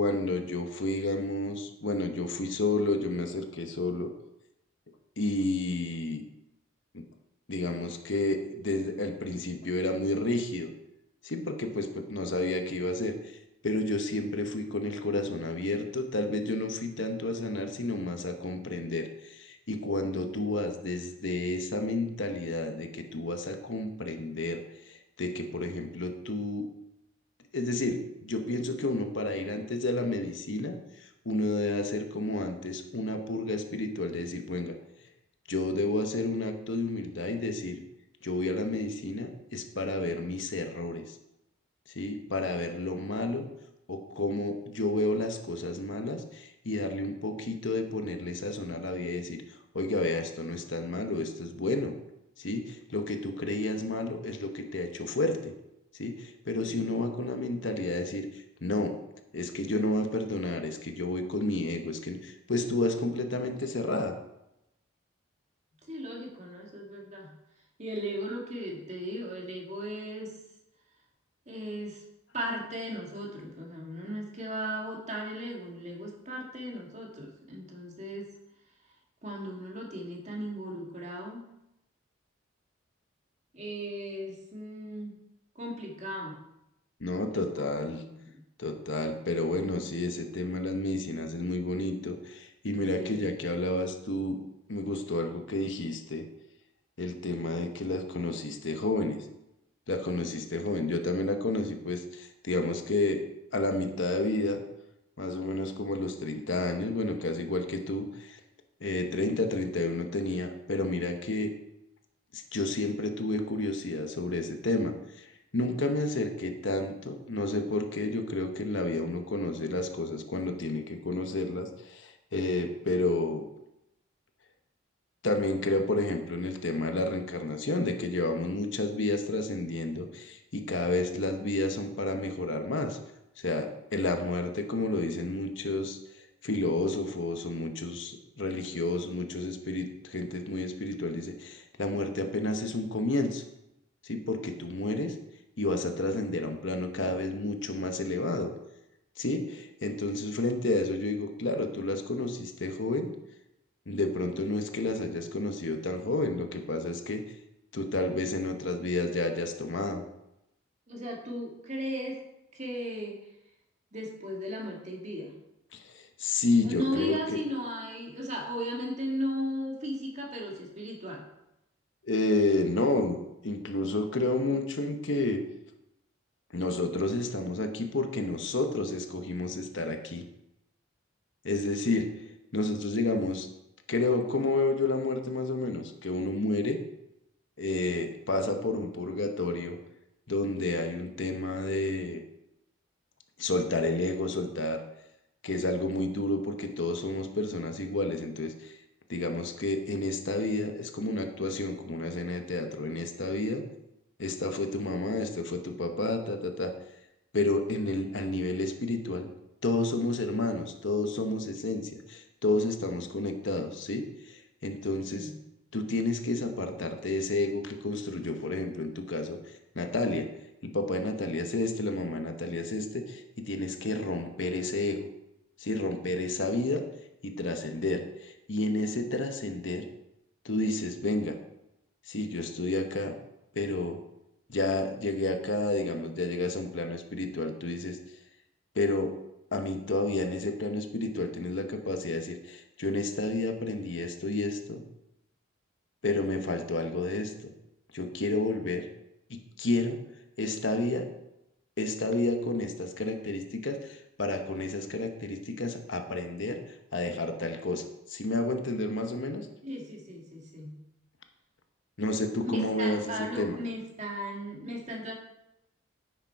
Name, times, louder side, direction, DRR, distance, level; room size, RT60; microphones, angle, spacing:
voice 1, 0.0-4.1 5.2-6.2 6.9-7.1 7.5-10.7 11.2-13.4 13.6-26.7 27.5-34.8 35.5-37.8 38.2-41.2 41.9-43.4 43.9-49.4 49.7-51.9 52.4-55.5 56.0-58.3 58.6-59.0 59.3-64.1 87.0-88.0 88.6-94.4 94.7-96.3 97.0-99.2 99.9-103.2 103.5-104.6 105.2-108.4 108.8-111.5 112.3-123.5 125.2-133.0 133.4-136.0 136.4-143.4 144.0-145.1 145.6-148.5 149.2-153.1 153.9-157.2 157.7-160.0 165.7-167.4 172.0-175.4 176.5-180.2 181.4-182.1 182.5-183.5 183.9-186.8 187.6-189.8 190.3-192.2 193.4-194.8 195.4-198.8 199.1-203.6 204.2-206.7 207.3-209.3 209.6-215.3 215.7-219.4 219.7-220.3 220.6-225.1 225.6-226.8 227.2-229.8 230.4-231.4 232.1-233.1 233.5-234.0 234.5-238.0 238.7-239.2 239.5-244.8 246.0-247.5 247.9-248.9 249.3-250.0 250.4-251.1 251.8-256.6 256.9-259.4 262.0-263.6, left 2 dB, 70° left, 6 dB, 1.0 m, -31 dB
voice 2, 65.9-67.4 67.8-70.4 71.5-72.0 72.3-78.3 79.2-81.5 83.5-85.2 85.6-86.4 87.3-87.7 88.0-88.4 92.8-93.3 160.9-162.3 162.5-163.3 163.9-165.4 166.6-171.3 215.1-215.4 259.6-260.8 262.4-265.1, equal, 35° right, 0 dB, 2.0 m, -36 dB
10.0 x 6.8 x 4.7 m, 0.87 s
head